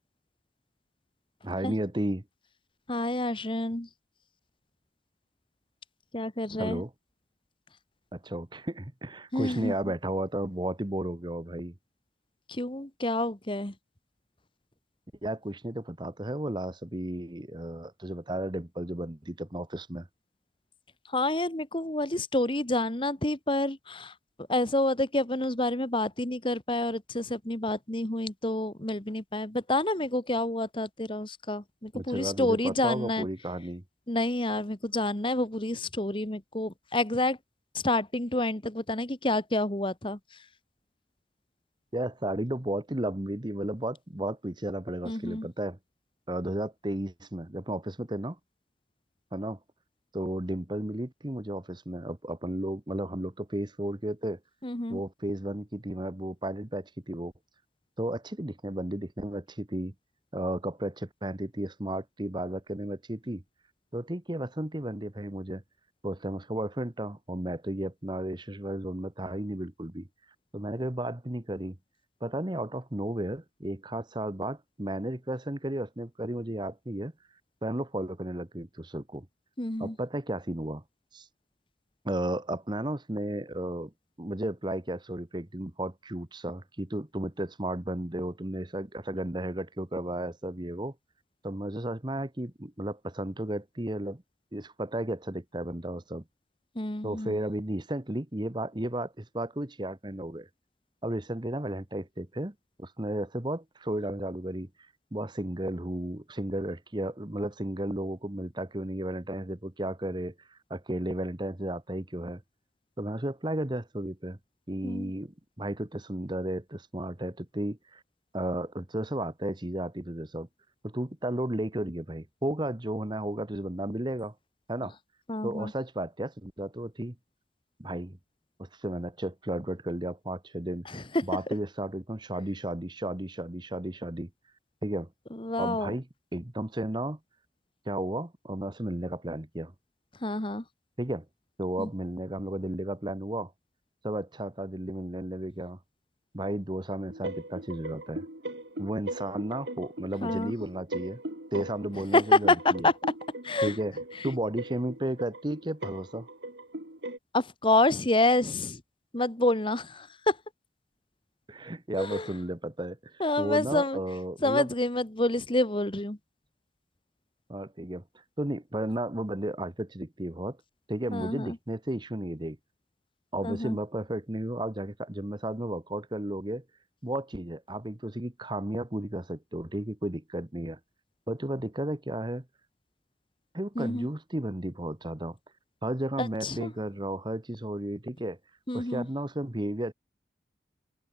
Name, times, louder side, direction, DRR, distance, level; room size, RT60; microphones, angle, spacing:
voice 1, 1.4-2.2 6.6-6.9 8.1-11.7 15.2-20.1 31.9-33.8 41.9-45.8 46.3-48.4 49.3-49.6 50.1-54.4 54.9-57.3 58.0-59.9 60.3-63.4 63.9-65.6 66.0-70.1 70.5-71.8 72.2-77.1 77.6-79.3 79.8-80.8 81.1-81.3 82.0-83.9 84.2-90.9 91.4-94.2 94.5-96.2 97.0-100.5 101.0-112.4 113.0-114.4 114.7-118.0 118.3-120.5 120.8-124.3 124.7-124.9 125.4-127.1 127.8-128.2 128.6-130.8 131.2-134.3 134.8-135.1 135.6-136.0 136.3-137.2 137.8-139.7 141.0-141.2 141.6-143.5 144.0-145.8 146.3-148.2 148.8-151.2 151.5-152.9 153.6-153.9 154.2-156.3 161.5-164.7 167.5-170.6 170.9-172.6 173.3-176.6 177.0-180.8 181.3-182.4 183.5-185.4 185.8-188.4 188.7-189.9, right 1 dB, 25° right, 1.3 m, -33 dB
voice 2, 2.9-3.9 6.1-6.8 9.3-9.7 12.5-13.7 21.1-33.3 34.1-37.4 37.7-40.4 45.0-45.5 54.6-55.0 79.6-80.0 96.8-97.4 114.8-115.1 125.3-125.7 130.9-131.3 135.3-135.9 140.2-140.6 141.8-141.9 150.2-150.5 152.1-153.1 153.4-153.8 154.2-154.3 157.3-158.8 159.1-160.4 162.0-162.3 163.2-164.0 164.4-166.2 171.1-171.6 173.4-173.8 183.8-184.1 186.2-186.7 188.7-189.1, left 2 dB, 30° left, 1.7 m, -28 dB
sound 1, 147.1-157.2, right 1 dB, 80° right, 6.1 m, -39 dB
open air
head